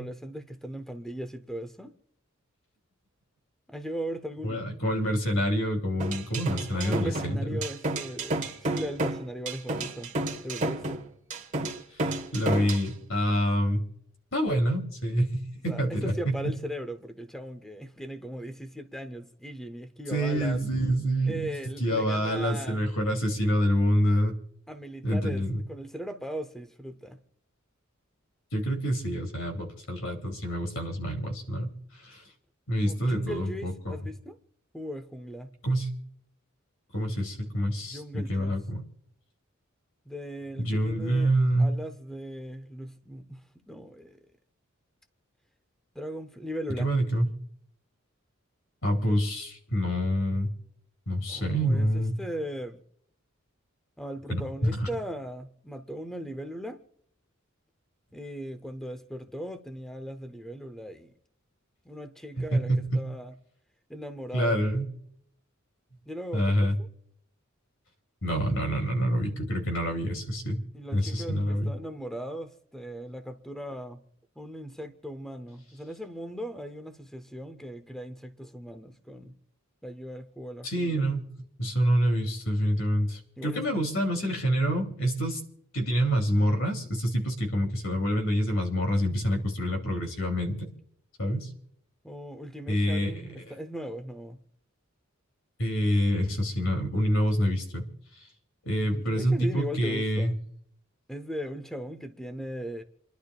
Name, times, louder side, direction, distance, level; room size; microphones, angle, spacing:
voice 1, 0.0-1.9 3.7-4.7 6.7-10.1 10.4-11.0 15.7-20.6 21.2-22.8 24.7-27.2 32.8-34.4 34.7-35.5 37.9-38.6 40.1-41.3 41.6-44.2 45.9-46.9 49.1-49.2 51.3-52.8 54.0-56.8 58.1-61.1 61.8-63.3 63.9-64.6 66.1-66.9 70.7-74.0 74.4-79.4 79.8-81.1 83.4-83.9 92.0-94.4 98.9-100.4 101.1-102.8, equal, ahead, 0.8 m, -38 dB
voice 2, 4.4-7.6 12.3-13.8 14.3-16.4 20.1-21.5 21.8-24.4 25.0-25.6 28.5-31.7 32.0-32.2 32.7-34.0 35.6-35.9 36.9-38.8 40.6-41.7 46.8-47.3 48.8-50.5 51.1-52.1 54.3-54.9 62.4-63.1 64.3-64.9 66.3-66.7 68.2-70.6 70.9-71.7 80.6-81.3 81.6-85.4 85.7-90.7 91.2-91.5 92.7-93.1 95.6-97.9 98.6-100.3, equal, 70° left, 3.1 m, -27 dB
sound 1, 6.0-12.9, right 2 dB, 35° right, 1.5 m, -31 dB
29.5 x 11.5 x 2.4 m
head